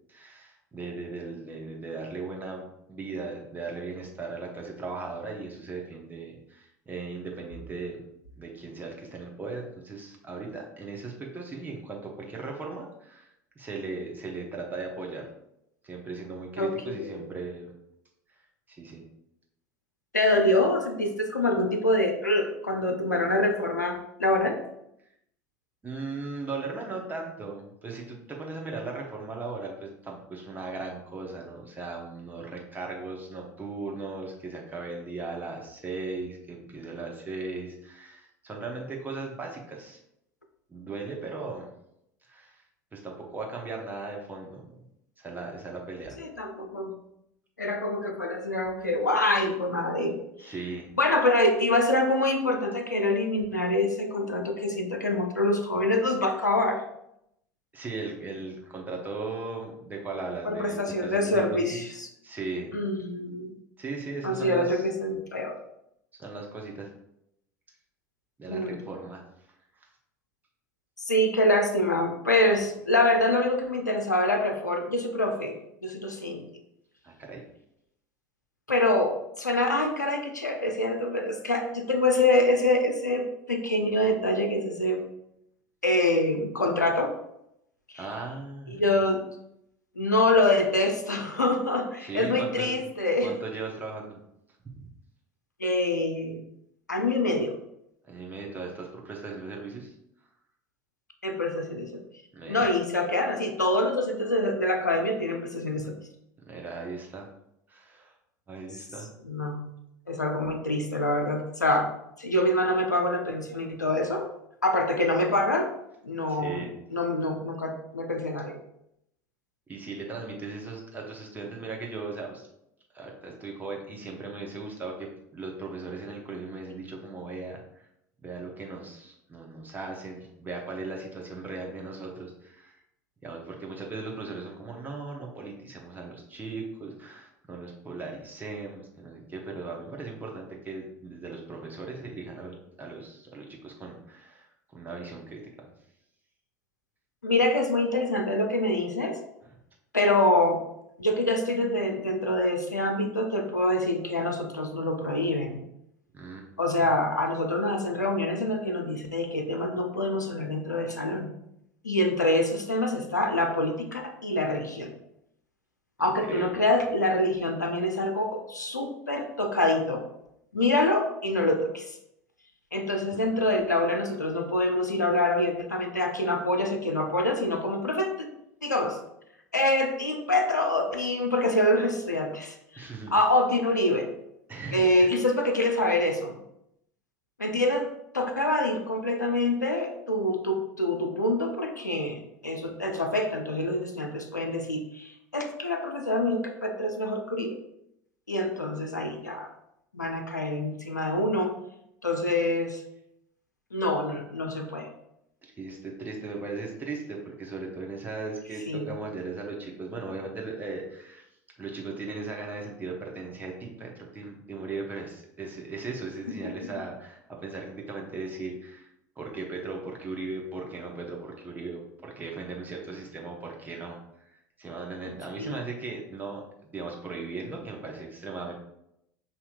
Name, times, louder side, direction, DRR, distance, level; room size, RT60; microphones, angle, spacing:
voice 1, 0.1-8.0 8.4-15.2 15.8-17.7 18.3-18.4 18.7-19.0 25.8-40.0 40.7-41.7 42.2-42.6 42.9-44.7 45.2-46.2 50.4-50.9 57.7-62.0 62.2-62.7 63.8-64.8 66.2-66.9 68.4-69.2 69.8-69.9 77.0-77.4 88.0-89.0 92.0-92.9 93.2-94.2 98.0-99.9 102.3-102.7 106.5-107.3 107.7-108.1 108.5-109.1 116.3-116.8 119.7-122.5 122.9-127.9 128.2-132.8 133.2-145.7 156.1-156.5 166.0-166.6 173.1-173.4 182.8-183.2 184.5-185.1 205.4-211.2 211.6-218.9 219.2-228.5, right 3 dB, 20° right, 0 dB, 0.9 m, -38 dB
voice 2, 16.6-17.3 20.1-24.6 46.2-46.9 47.6-50.5 51.0-56.8 60.4-62.1 62.7-63.6 64.2-65.6 68.5-68.8 71.0-76.4 78.7-85.1 85.8-87.1 87.9-88.0 88.7-89.2 90.0-93.3 95.6-96.4 96.9-97.6 101.2-102.0 102.5-106.0 109.2-109.7 110.1-111.9 112.2-114.3 114.6-115.7 116.0-118.6 147.2-149.2 149.9-150.6 151.0-155.6 156.6-161.3 161.8-164.9 166.0-170.0 170.5-172.0 172.7-178.3 178.6-179.0 179.5-184.1 184.7-186.4 187.4-187.9 188.1-197.6 198.3-199.5 199.9-201.5 202.0-202.8 203.7-204.9 208.7-208.9 216.3-216.5 225.4-225.6, left 1 dB, 90° left, 5 dB, 0.4 m, -26 dB
5.7 x 2.8 x 2.4 m, 0.79 s
figure-of-eight pair, 70°, 9 cm